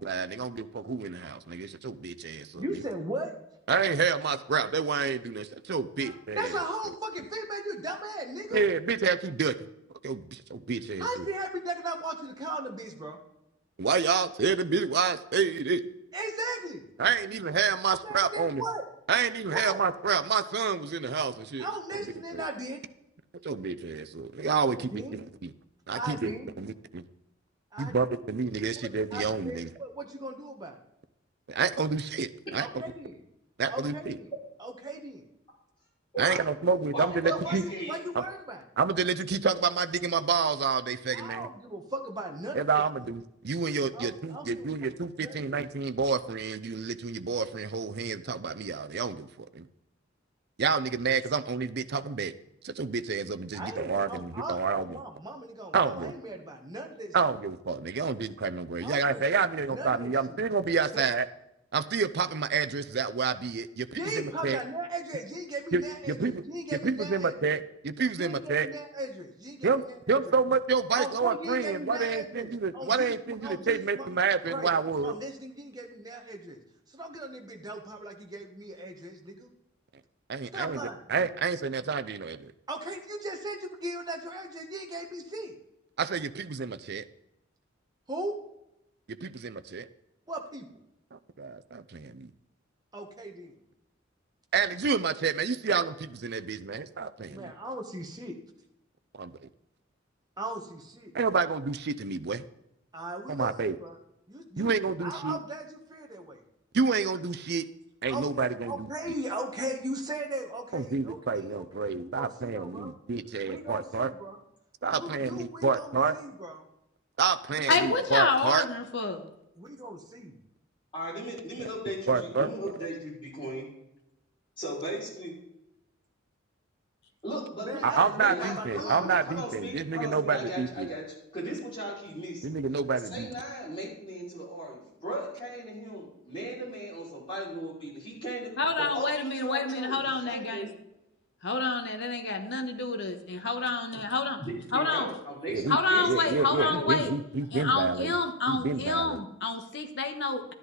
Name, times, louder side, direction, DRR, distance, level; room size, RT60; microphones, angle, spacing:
voice 1, 0.0-2.6 3.7-6.5 8.5-9.6 10.0-11.3 13.8-15.8 17.0-18.6 19.1-21.7 22.3-22.4 23.4-25.5 25.9-26.3 26.6-27.0 27.8-29.7 31.5-32.7 33.6-34.2 36.2-37.6 38.2-38.3 38.8-41.5 42.5-49.6 50.6-52.3 52.6-55.0 55.7-56.1 57.1-61.3 61.7-64.6 65.7-65.8 66.1-66.4 66.8-68.7 69.6-75.1 80.3-80.8 81.1-82.5 86.0-87.0 89.2-89.9 91.1-92.3 94.5-97.5 99.2-99.3 101.1-102.4 103.3-103.7 104.6-105.4 106.7-107.7 108.0-108.9 110.7-114.1 114.8-116.2 117.2-118.6 122.1-122.5 127.8-130.9 132.4-133.3 145.5-145.8 146.1-148.1 148.5-149.2, right 5 dB, 55° right, 12 dB, 0.6 m, -29 dB
voice 2, 2.6-3.3 6.4-8.7 11.0-13.2 16.1-16.8 18.0-18.8 19.5-19.8 21.6-22.8 24.6-25.1 25.9-26.5 27.7-28.2 29.1-30.8 32.6-33.2 33.7-34.3 34.6-35.2 36.2-36.8 37.3-38.6 41.1-42.8 43.9-44.7 45.2-45.6 53.5-57.3 58.8-59.4 59.7-60.4 60.9-61.0 63.9-67.5 68.1-70.3 70.9-74.2 74.5-74.7 75.0-76.6 76.9-79.5 80.5-81.0 82.7-85.6 88.1-88.3 90.3-90.7 92.9-93.5 97.3-98.4 100.4-101.1 102.9-104.0 104.3-104.7 105.0-106.4 108.1-112.9 113.4-114.4 114.9-116.6 117.5-117.8 119.6-120.3 127.6-129.1, right 2 dB, 20° right, 2 dB, 1.5 m, -38 dB
voice 3, 36.9-38.0 120.9-123.7 124.6-125.3 127.2-131.0 131.3-132.5 133.1-138.5 138.8-140.7 144.4-146.9, right 1 dB, 25° left, -6 dB, 5.6 m, -37 dB
voice 4, 117.7-119.2 138.6-140.7 141.4-144.4 144.7-145.1 145.7-147.1 147.5-150.5, left 3 dB, 60° left, 6 dB, 1.4 m, -28 dB
12.5 x 10.5 x 4.1 m, 0.83 s
head